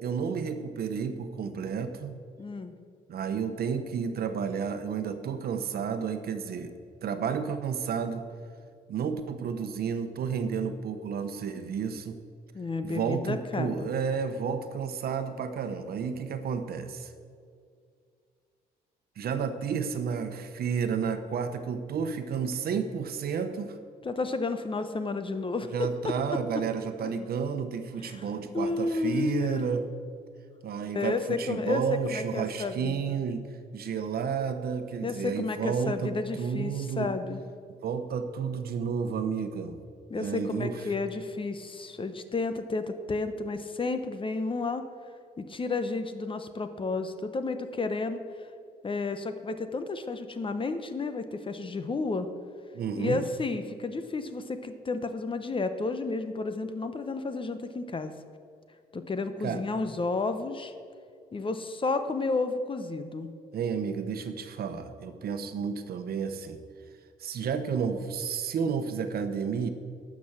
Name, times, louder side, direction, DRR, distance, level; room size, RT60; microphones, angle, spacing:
voice 1, 0.0-2.1 3.1-6.7 7.0-8.2 8.9-12.2 12.8-17.1 19.2-23.8 25.7-29.8 30.6-33.4 33.7-37.1 37.8-39.8 40.1-40.8 52.7-53.2 59.4-59.6 63.5-66.6 67.2-69.7, right 6 dB, 65° right, 9 dB, 1.0 m, -31 dB
voice 2, 2.4-2.8 12.5-13.9 24.0-26.1 27.0-27.1 28.0-28.2 28.5-29.8 30.9-31.8 32.1-33.0 35.0-37.4 40.1-44.8 45.4-48.2 48.8-52.3 52.9-58.1 58.9-60.7 61.3-63.3, left 3 dB, 30° left, 10 dB, 0.9 m, -31 dB
12.0 x 6.2 x 7.3 m, 2.3 s
cardioid pair, 85°, 17 cm